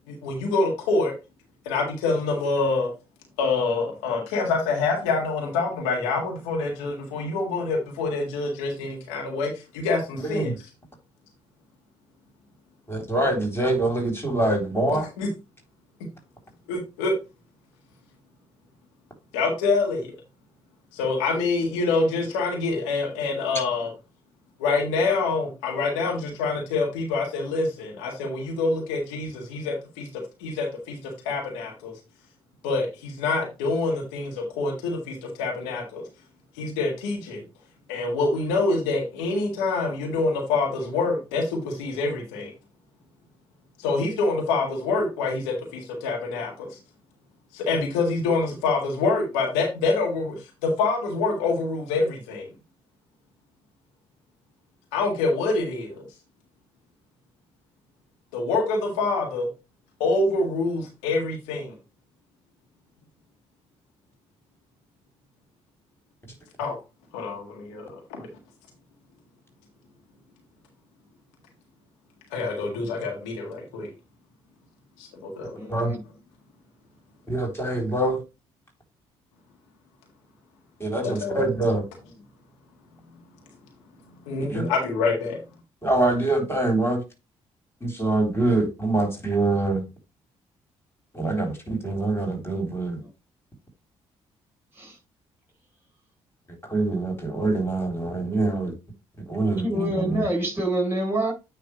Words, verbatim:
when you go to court, and I be telling them, uh, uh, uh, camps, I say, half y'all know what I'm talking about. Y'all went before that judge before. You don't go there before that judge dressed any kind of way. You got some sense. That's right. The judge gonna look at you like, boy. I'm telling you. So I mean, you know, just trying to get and, and uh, right now, right now, I'm just trying to tell people. I said, listen. I said, when you go look at Jesus, he's at the feast of he's at the Feast of Tabernacles, but he's not doing the things according to the Feast of Tabernacles. He's there teaching, and what we know is that anytime you're doing the Father's work, that supersedes everything. So he's doing the Father's work while he's at the Feast of Tabernacles. So, and because he's doing the Father's work, but that, that over, the Father's work overrules everything. I don't care what it is. The work of the Father overrules everything. Oh, hold on, let me, uh, I gotta go do this. I gotta beat it right quick. So, um, yeah, thanks, bro. Yeah, that's just straight up. Mm-hmm. I'll be right back. All right, do your thing, bro. It's all good. I'm about to, uh, well, I got a few things I gotta do, but get cleaning up and organizing right now. What you doing now? You still in N Y?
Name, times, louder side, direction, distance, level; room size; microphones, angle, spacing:
voice 1, 0.1-1.1 1.7-2.9 3.4-10.7 15.2-15.3 16.7-17.1 19.3-20.1 20.9-23.9 24.6-30.1 30.4-31.9 32.6-36.0 36.6-37.4 37.9-42.5 43.8-46.7 47.5-52.5 54.9-56.0 58.3-59.5 60.0-61.7 66.6-66.8 67.1-68.3 72.3-73.9 75.0-75.6 81.0-81.5 84.3-85.4, left 3 dB, 80° left, 1.7 m, -26 dB
voice 2, 12.9-15.1 75.7-75.9 77.3-78.2 80.8-81.8 84.5-84.7 85.8-87.0 87.8-89.8 91.1-93.0 96.7-98.7 99.3-100.2, right 2 dB, 15° left, 3.8 m, -24 dB
voice 3, 75.6-76.0 93.0-93.1 94.8-95.0 99.6-101.3, right 1 dB, 15° right, 4.5 m, -26 dB
9.1 x 3.3 x 4.7 m
hypercardioid pair, 45°, 15 cm